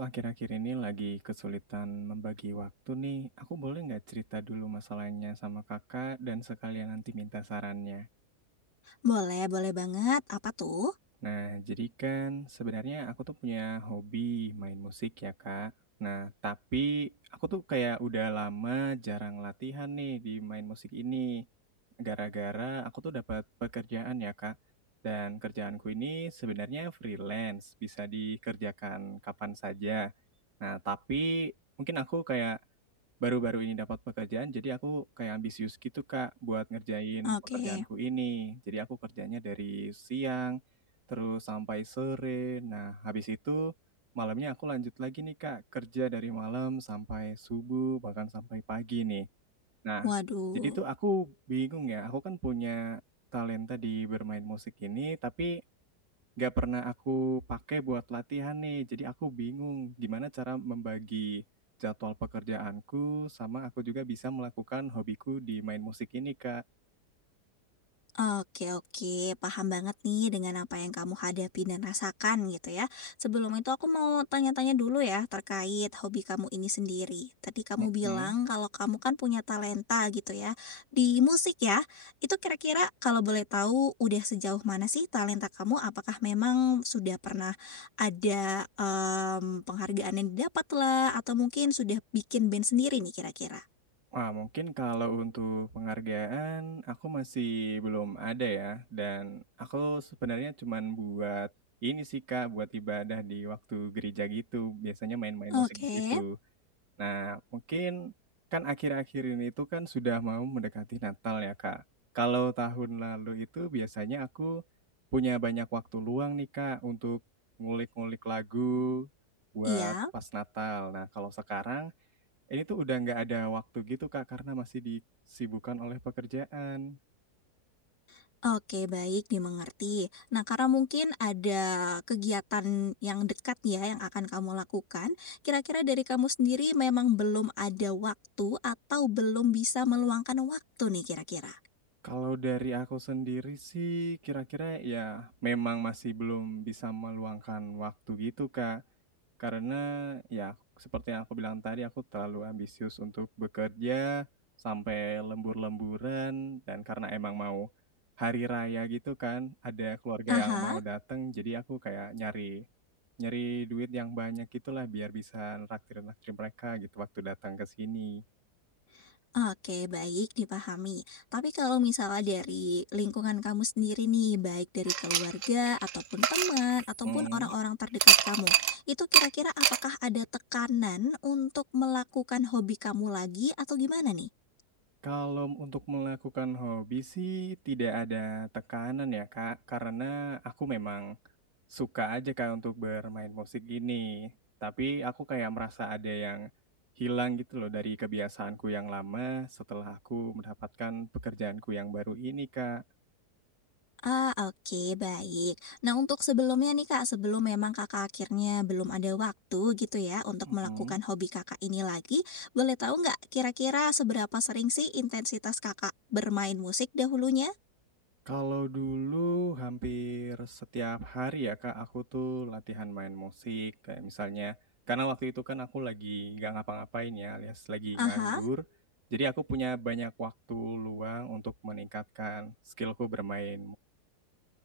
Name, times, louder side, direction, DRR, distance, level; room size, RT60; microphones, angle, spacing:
voice 1, 0.0-8.1 11.2-15.7 16.0-17.1 17.4-21.5 22.0-24.6 25.0-30.1 30.6-31.5 31.8-32.6 33.2-40.6 41.1-43.7 44.2-49.3 49.8-50.1 50.5-53.0 53.3-55.6 56.4-61.4 61.8-66.6 77.8-78.4 94.1-101.5 101.8-106.4 107.0-108.1 108.5-111.8 112.1-114.6 115.1-117.2 117.6-119.1 119.5-121.9 122.5-125.0 125.3-127.0 142.0-148.8 149.4-154.3 154.6-157.7 158.2-162.7 163.2-168.2 177.0-177.5 185.0-191.2 191.7-194.3 194.6-196.5 197.0-202.8 210.4-211.0 218.3-224.6 224.9-228.6 229.1-233.8, right 4 dB, 90° right, 4.1 m, -35 dB
voice 2, 9.0-10.9 37.2-37.8 50.0-50.8 68.2-93.6 105.5-106.2 119.6-120.1 128.4-141.6 160.3-160.8 169.3-180.3 180.5-184.3 204.0-217.5 228.0-228.4, left 6 dB, 85° left, 4.2 m, -30 dB
sound 1, 174.9-177.3 178.0-178.8 179.1-179.3 179.6-179.8, right 11 dB, 60° right, 0.9 m, -24 dB
open air
omnidirectional pair, 1.8 m